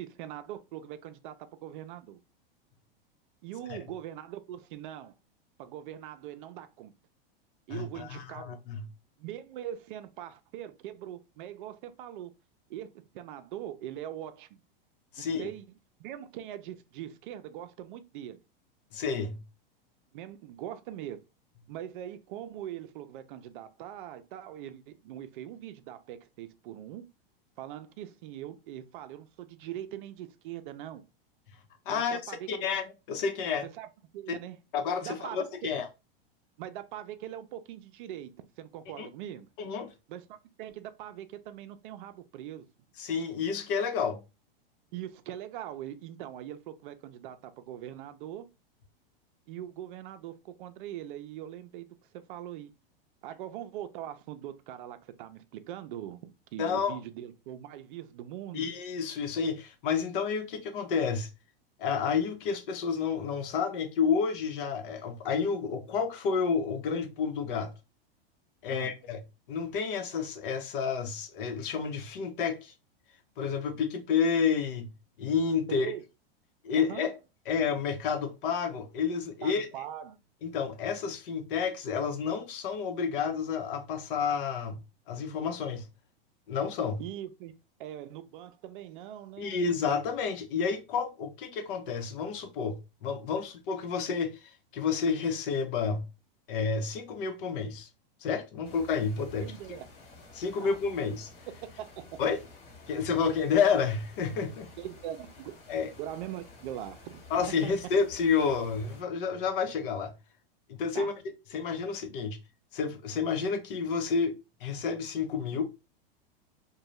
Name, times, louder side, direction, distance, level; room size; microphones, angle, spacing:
voice 1, 0.0-2.2 3.4-5.1 5.6-6.9 7.7-8.6 9.2-12.3 12.7-12.9 13.1-14.6 15.2-18.4 20.1-21.2 21.7-27.0 27.6-31.0 31.9-32.8 33.7-33.9 34.1-34.6 35.0-35.7 36.6-39.5 40.1-42.7 44.9-48.4 49.5-51.9 52.1-52.7 53.2-58.7 68.7-68.9 75.7-76.0 76.7-77.0 79.4-80.2 87.0-89.6 99.4-99.9 100.6-100.8 101.8-102.2 104.8-105.5 106.0-107.2 107.6-107.7 110.9-111.1, right 11 dB, 60° right, 0.5 m, -42 dB
voice 2, 7.7-8.9 15.1-15.5 18.9-19.4 31.9-33.7 34.7-35.9 39.0-39.1 39.6-39.9 43.0-44.2 56.6-57.0 58.5-61.3 61.8-67.7 68.6-69.2 69.5-72.7 73.4-74.9 75.2-75.9 76.6-77.1 77.5-79.7 80.4-84.8 85.1-85.9 86.5-87.0 89.4-96.0 96.5-97.9 98.2-99.5 100.3-101.3 102.2-102.4 102.9-104.7 105.7-105.9 107.3-110.1 110.7-111.1 111.5-112.4 112.7-115.6, left 6 dB, 65° left, 0.8 m, -30 dB
sound 1, 98.6-109.0, left 3 dB, 40° left, 1.1 m, -52 dB
2.6 x 2.2 x 3.1 m
hypercardioid pair, 125°, 29 cm